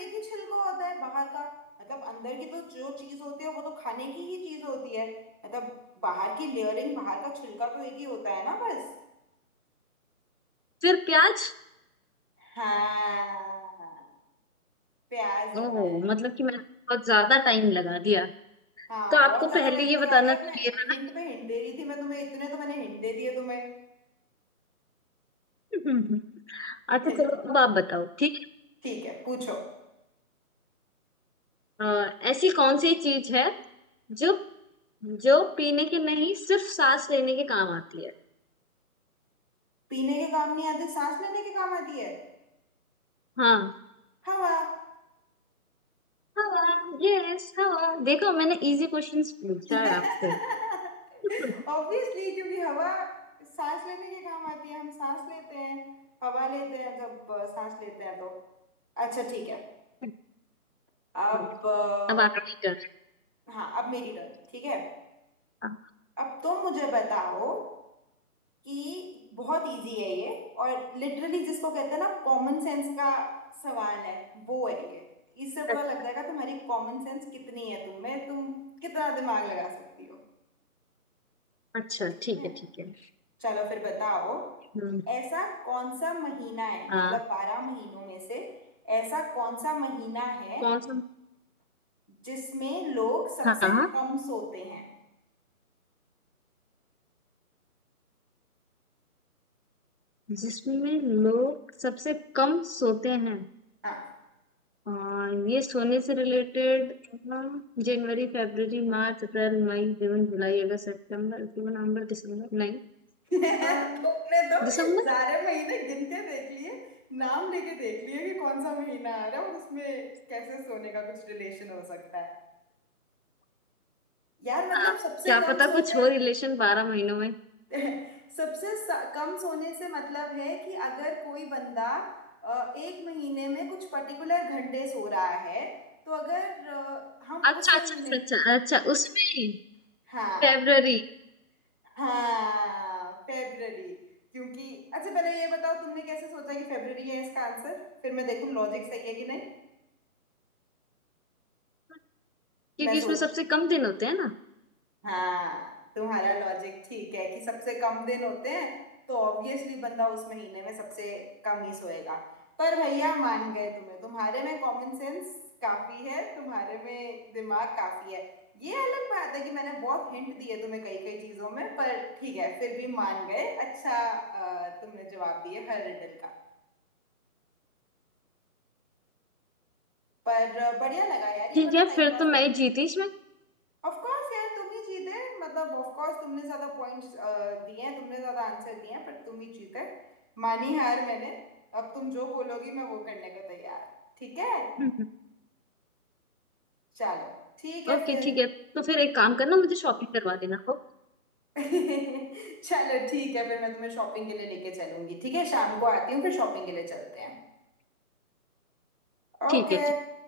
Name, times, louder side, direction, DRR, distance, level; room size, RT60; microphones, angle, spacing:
voice 1, 0.0-1.5 1.9-5.1 5.4-5.7 6.0-8.9 12.4-14.1 15.1-16.0 18.9-23.7 27.1-27.2 28.8-29.6 39.9-42.2 44.2-44.7 49.7-50.8 51.1-53.1 53.6-55.8 56.2-58.3 59.0-59.6 61.1-62.2 63.5-64.9 66.2-67.6 68.6-73.3 73.6-75.0 75.4-79.7 80.0-80.2 82.4-82.5 83.4-84.4 85.1-88.5 88.9-90.7 92.2-94.8 103.8-104.1 113.3-116.8 117.1-122.3 124.4-126.0 127.7-132.1 132.4-135.7 136.1-138.2 140.1-140.6 142.0-144.0 144.3-149.4 152.8-153.2 155.0-158.7 159.1-162.3 162.6-165.3 165.6-168.2 168.5-176.3 180.3-182.6 183.8-189.9 190.4-191.4 191.7-193.9 194.2-194.7 197.0-197.3 197.6-198.3 201.6-207.4 209.4-209.9, left 1 dB, 15° right, -5 dB, 2.2 m, -31 dB
voice 2, 10.8-11.5 15.5-16.6 16.9-18.3 18.8-21.0 25.7-26.2 26.5-28.5 31.8-33.6 34.1-34.4 35.0-38.1 43.4-43.7 46.4-50.3 51.4-51.5 60.0-60.1 62.1-62.9 65.6-65.8 75.7-75.8 81.7-82.5 82.8-82.9 84.7-85.1 86.9-87.2 90.6-91.0 93.4-93.9 100.3-103.5 104.9-106.9 107.2-112.8 113.6-114.1 114.6-115.1 124.7-124.9 125.3-127.3 137.4-139.6 140.4-141.0 151.9-152.0 152.8-154.3 181.6-183.1 194.8-194.9 197.9-198.5 198.7-200.8 209.5-209.8, left 3 dB, 50° left, 12 dB, 0.6 m, -25 dB
17.5 x 8.6 x 5.8 m, 0.87 s
figure-of-eight pair, 175°, 45 cm